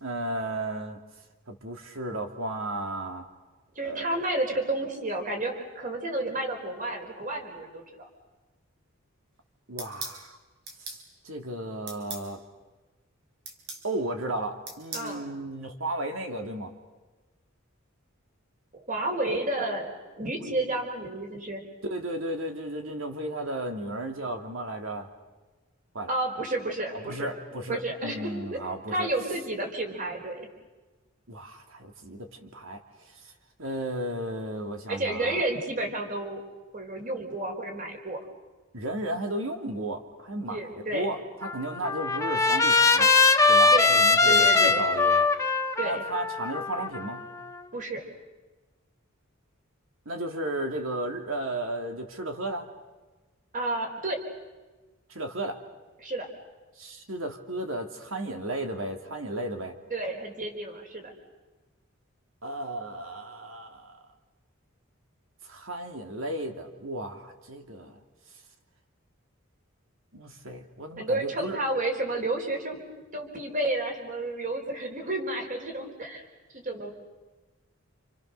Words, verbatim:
嗯，它不是的话，就是他卖的这个东西，我感觉可能现在都已经卖到国外了，就国外很多人都知道。哇，这个哦，我知道了，嗯，嗯，华为那个对吗？华为的女企业家吗？你的意思是？对对对对，这这任正非他的女儿叫什么来着？坏了，啊，不是不是不是不是不是，不是，嗯，好，不是，他有自己的品牌，对，哇，他有自己的品牌，呃，我而且人想想啊，人基本上都或者说用过或者买过，人人还都用过，还买是，过，对他肯定那就不是房地产，对吧？他肯定是一个对制造对业，那他对，产的是化妆品吗？不是那就是这个呃，就吃的喝的，啊，对，吃的喝的，是的，吃的喝的，餐饮类的呗，餐饮类的呗。对，很接近了，是的，呃，餐饮类的，哇，这个，哇塞，我我很多人称感觉不是，它为什么留学生都必备的，什么留子肯定会买的这种这种东西。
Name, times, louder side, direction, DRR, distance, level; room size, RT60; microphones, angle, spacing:
voice 1, 0.0-1.0 1.5-3.3 3.8-4.1 9.7-10.4 10.9-11.0 11.2-12.4 13.8-16.7 20.4-20.5 21.8-25.1 25.9-26.1 26.9-29.1 31.3-33.3 33.6-35.4 38.7-43.1 43.5-45.3 45.8-47.2 50.1-52.7 55.1-55.6 56.8-59.8 62.4-64.0 65.4-68.0 70.1-71.6, right 1 dB, 75° right, 4 dB, 2.7 m, -34 dB
voice 2, 3.7-8.1 14.9-15.2 18.7-19.9 20.2-21.6 26.1-27.3 27.7-28.6 28.9-30.5 34.9-36.4 36.7-38.2 40.5-41.1 43.7-44.0 44.2-44.8 45.8-46.0 47.7-48.0 53.5-54.2 56.0-56.3 59.9-61.1 71.0-72.8 73.1-76.3 76.5-76.9, right 2 dB, 40° right, 3 dB, 4.5 m, -31 dB
sound 1, 9.8-10.2 10.7-11.0 11.9-12.3 13.4-13.8 14.7-15.1, right 3 dB, 55° right, 5.1 m, -38 dB
Trumpet, 41.4-47.6, left 4 dB, 15° left, 1.3 m, -22 dB
29.5 x 28.5 x 6.7 m, 1.2 s
head